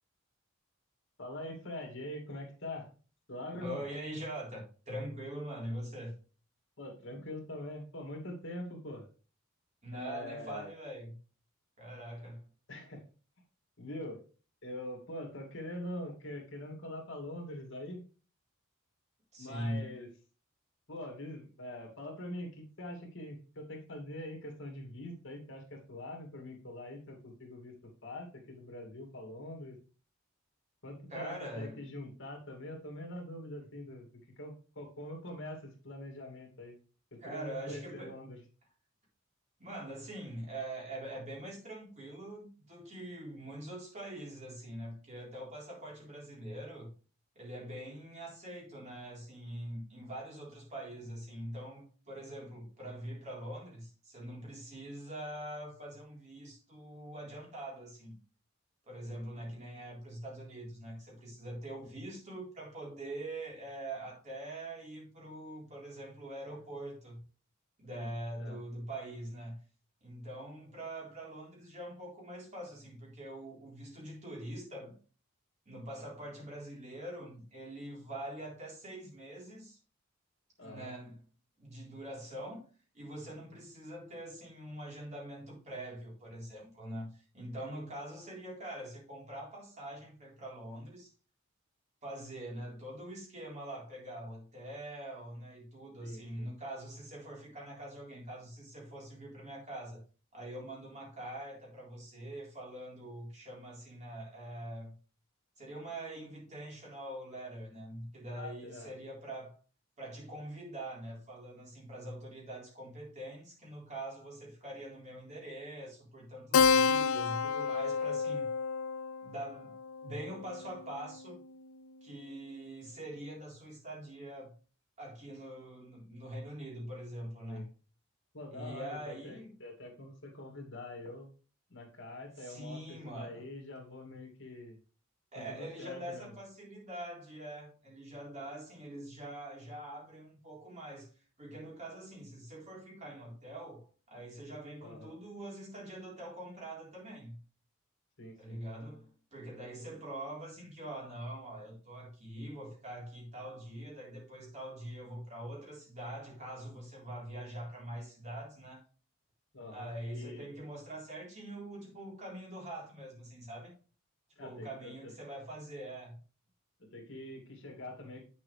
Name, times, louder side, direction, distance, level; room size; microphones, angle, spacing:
voice 1, 1.2-2.9 3.3-3.8 6.8-9.1 9.9-10.7 12.7-13.0 13.8-14.2 14.6-18.0 19.4-20.1 20.9-29.8 30.8-34.1 34.4-36.8 37.2-38.4 67.9-68.1 68.4-68.6 80.6-80.9 96.0-96.5 108.3-108.9 127.5-127.7 128.3-131.3 131.7-134.8 135.3-136.4 144.8-145.1 148.2-148.6 159.5-160.5 164.4-165.1 166.8-168.2, left 1 dB, 65° left, 2.4 m, -44 dB
voice 2, 3.6-6.1 9.8-11.1 11.8-12.4 19.3-20.0 31.1-31.9 37.2-38.1 39.6-46.9 47.4-58.1 58.9-67.2 67.8-69.6 70.0-75.0 75.7-79.8 80.6-81.2 81.6-82.6 82.9-91.1 92.0-100.0 100.3-104.9 105.6-109.5 110.0-118.5 119.2-121.4 122.0-124.5 125.0-127.6 128.5-129.6 132.4-133.4 135.3-141.1 141.4-147.4 148.4-158.8 159.7-163.7 164.4-166.2, right 1 dB, 35° right, 3.8 m, -44 dB
Keyboard (musical), 116.5-121.5, left 5 dB, 85° left, 0.4 m, -30 dB
8.3 x 7.1 x 3.3 m
head